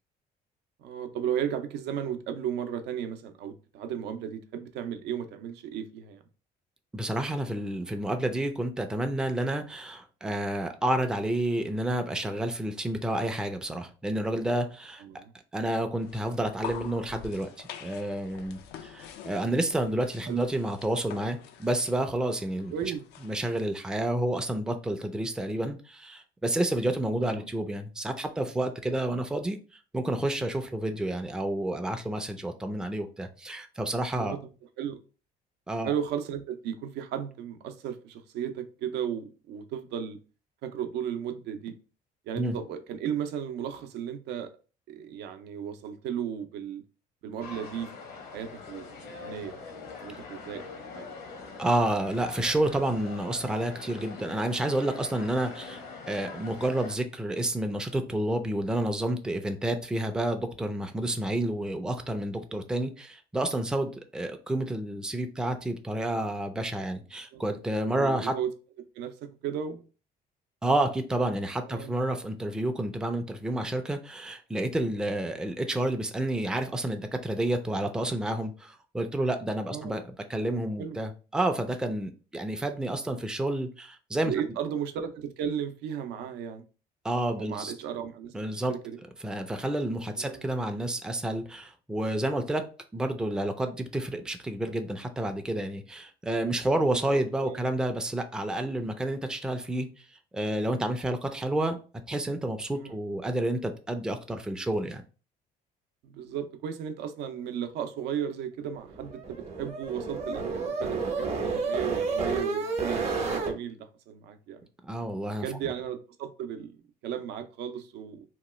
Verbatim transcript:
آه، طب لو هيرجع بيك الزمن وتقابله مرّة تانية مثلًا أو تتعادل المقابلة دي، تحب تعمل إيه وما تعملش إيه فيها يعني؟ بصراحة أنا في ال في المقابلة دي كنت أتمنى إن أنا آآ أعرض عليه إن أنا أبقى شغّال في الteam بتاعه أي حاجة بصراحة، لإن الراجل ده أ آه. أنا كنت هافضل أتعلّم منّه لحد دلوقتي. آمم آآ أنا لسه دلوقتي لحد دلوقتي مع تواصل معاه، بس بقى خلاص يعني مش كويس. مشاغل الحياة وهو أصلًا بطّل تدريس تقريبًا، بس لسه فيديوهاته موجودة على آه. اليوتيوب يعني، ساعات حتى في وقت كده وأنا فاضي ممكن أخُش أشوف له فيديو يعني أو أبعت له message وأطمن عليه وبتاع، آه، فبصراحة طب ده حلو. آه. حلو خالص إن أنت ت يكون في حد مأثّر في شخصيتك كده و وتفضل فاكره طول المدة دي. يعني أنت إمم. طب كان إيه ال مثلًا الملخّص اللي أنت آآ يعني وصلت له بال بالمقابلة دي في حياتك المهنية، علّمتك إزاي أكتر حاجة؟ آه، لأ في الشغل طبعًا أثّر عليَّ كتير جدًا، أنا مش عايز أقول لك أصلًا إن أنا آآ مجرّد ذكر اسم النشاط الطلابي وإن أنا نظّمت إيفنتات فيها بقى دكتور محمود إسماعيل و وأكتر من دكتور تاني، ده أصلًا زوّد آآ قيمة الCV بتاعتي بطريقة بشعة يعني. كنت مرّة آه، حت زوّد ثقتك في نَفْسك وكده و آه أكيد طبعًا، يعني حتى في آه. مرّة في interview كنت باعمل interview مع شركة، لقيت ال الHR اللي بيسألني عارف أصلًا الدكاترة ديّة وعلى تواصل معاهم، قُلت له: "لأ، ده أنا ب أصلًا آه، ب باكلمهم حلو. وبتاع." آه، فده كان يعني فادني أصلًا في الشغل زي ما لقيت فادني أرض مشتركة تتكلم فيها معاه يعني، آه أو مع بالض الHR أو مع الناس اللي في الشركة بالضبط، دي. ف فخلّى المحادثات كده مع الناس أسهل، وزي ما قُلت لك برضه العلاقات دي بتفرق بشكل كبير جدًا حتى بعد كده يعني، آآ مش حوار وسايط بقى فعلًا. والكلام ده، بس لأ، على الأقل المكان اللي أنت تشتغل فيه آآ لو أنت عامل فيه علاقات حلوة، هتحس إن أنت مبسوط إمم. وقادر إن أنت تأدّي أكتر في الشغل يعني. بالضبط، كويس إن أنت أصلًا من لقاء صغير زي كده مع حد أنت بتحبه وصلت لأنجاز بقى في حياتك المهنية والعملية وكل الكلام الجميل ده حصل معاك يعني. آه والله أنا بجد فعلًا يعني أنا اتبسطت بالكلام معاك خالص و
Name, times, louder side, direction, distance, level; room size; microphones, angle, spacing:
voice 1, 0.8-6.2 15.0-15.3 20.3-20.5 22.7-23.0 27.2-27.5 34.2-34.4 34.8-35.0 35.8-40.2 40.6-41.7 42.3-44.5 44.9-46.8 47.2-47.9 48.3-50.6 50.9-51.1 51.5-51.8 67.3-67.4 67.9-68.5 68.9-69.8 71.6-71.9 79.7-79.9 80.8-81.0 84.2-86.6 87.4-88.3 88.7-89.0 90.2-90.4 96.9-97.6 102.7-103.0 106.0-114.7 115.4-118.2, right 8 dB, 80° right, 0.5 m, -35 dB
voice 2, 6.9-15.0 15.5-22.7 23.2-29.6 29.9-34.4 35.7-35.9 42.3-42.6 51.6-68.4 70.6-84.3 87.0-87.7 88.3-88.7 89.2-92.6 92.9-99.9 100.3-101.8 102.1-105.0 114.8-115.5, right 1 dB, 5° right, 0.4 m, -30 dB
sound 1, 16.0-23.7, left 9 dB, 85° left, 0.4 m, -46 dB
sound 2, 47.4-57.0, left 4 dB, 70° left, 0.8 m, -43 dB
sound 3, 108.8-113.5, right 4 dB, 40° right, 0.7 m, -30 dB
2.9 x 2.2 x 3.0 m
cardioid pair, 110°, 17 cm